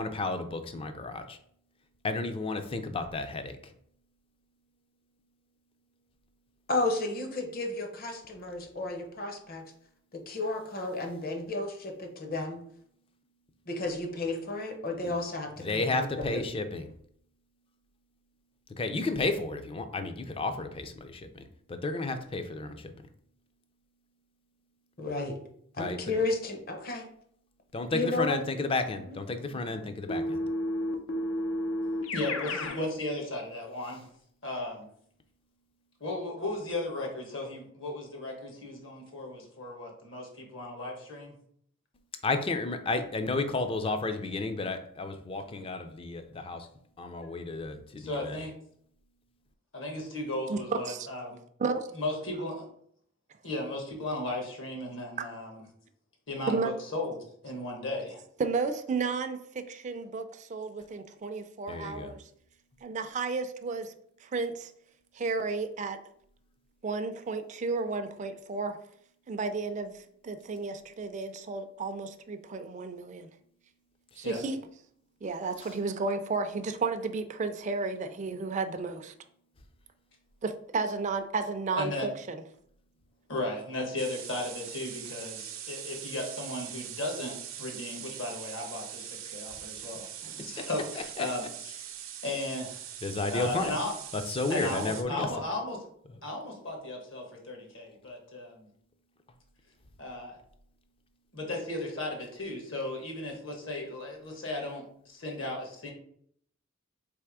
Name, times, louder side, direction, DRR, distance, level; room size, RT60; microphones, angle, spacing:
voice 1, 0.0-1.4 2.0-3.7 15.6-16.9 18.8-22.9 25.8-26.0 27.7-30.4 42.2-46.7 47.0-48.4 61.7-62.1 90.6-90.7 91.2-91.3 93.0-93.7 94.1-95.3, left 3 dB, 25° left, 8 dB, 0.4 m, -32 dB
voice 2, 6.7-9.6 10.1-12.6 13.7-16.0 16.3-16.5 25.0-25.4 25.7-27.0 27.9-28.4 29.1-29.2 29.7-29.9, left 2 dB, 45° left, 3 dB, 0.8 m, -33 dB
Keyboard (musical), 30.1-32.8, left 1 dB, 85° left, 0.6 m, -31 dB
voice 3, 32.1-34.0 34.4-34.9 36.0-41.3 48.0-48.5 49.7-51.4 51.9-52.6 53.4-55.6 56.3-58.2 74.2-74.4 81.7-82.1 83.3-91.7 92.2-92.9 93.3-93.9 94.5-95.8 96.2-98.7 100.0-100.4 101.3-105.9, left 1 dB, 65° left, 1 dB, 1.3 m, -36 dB
voice 4, 58.4-59.4 59.7-62.2 62.8-63.9 64.2-64.7 65.1-66.0 66.8-68.8 69.3-73.3 74.2-74.6 75.2-79.1 80.4-82.4, right 4 dB, 35° right, 7 dB, 0.4 m, -32 dB
sound 1, 84.0-95.0, right 10 dB, 80° right, 0.6 m, -42 dB
3.5 x 2.9 x 4.8 m, 0.66 s
head